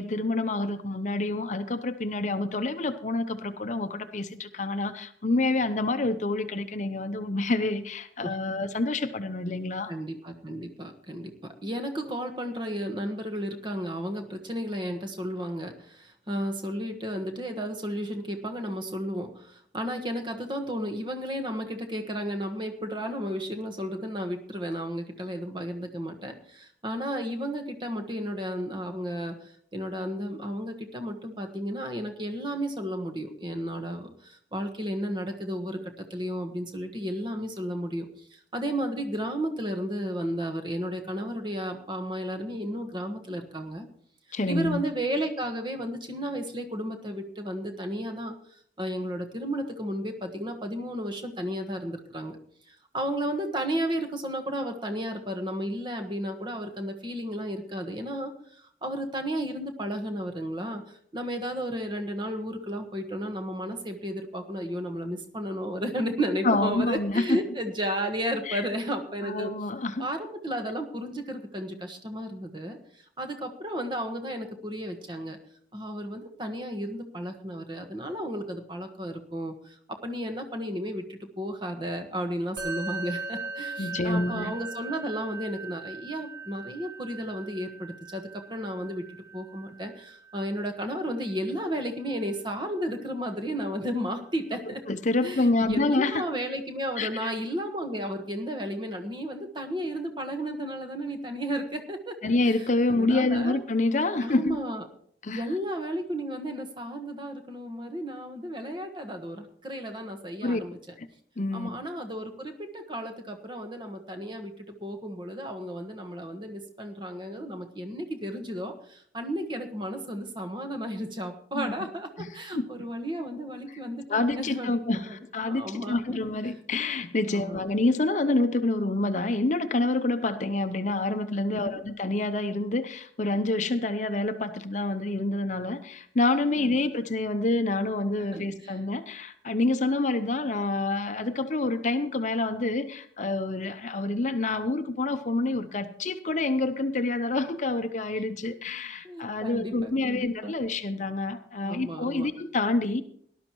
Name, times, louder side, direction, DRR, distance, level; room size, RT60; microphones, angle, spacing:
voice 1, 0.0-9.9 44.3-44.8 66.4-67.4 68.5-68.6 69.2-70.1 83.8-84.5 94.7-96.2 97.0-97.3 102.2-104.6 105.2-105.5 110.4-110.6 111.0-111.1 111.4-111.7 121.5-121.7 122.5-122.7 124.1-153.0, left 2 dB, 45° left, 10 dB, 0.7 m, -27 dB
voice 2, 9.9-11.3 11.6-43.9 44.5-52.4 52.7-69.5 70.0-72.8 73.2-75.4 75.7-94.8 95.2-103.6 104.2-104.9 105.3-110.9 111.5-125.2 125.4-126.2 127.3-127.6 131.5-131.8 136.6-136.8 138.3-138.8 149.0-150.5 151.6-152.3, equal, 25° right, 5 dB, 1.3 m, -33 dB
Musical instrument, 82.6-92.1, right 3 dB, 75° right, 2.7 m, -40 dB
18.5 x 12.0 x 3.0 m, 0.62 s
head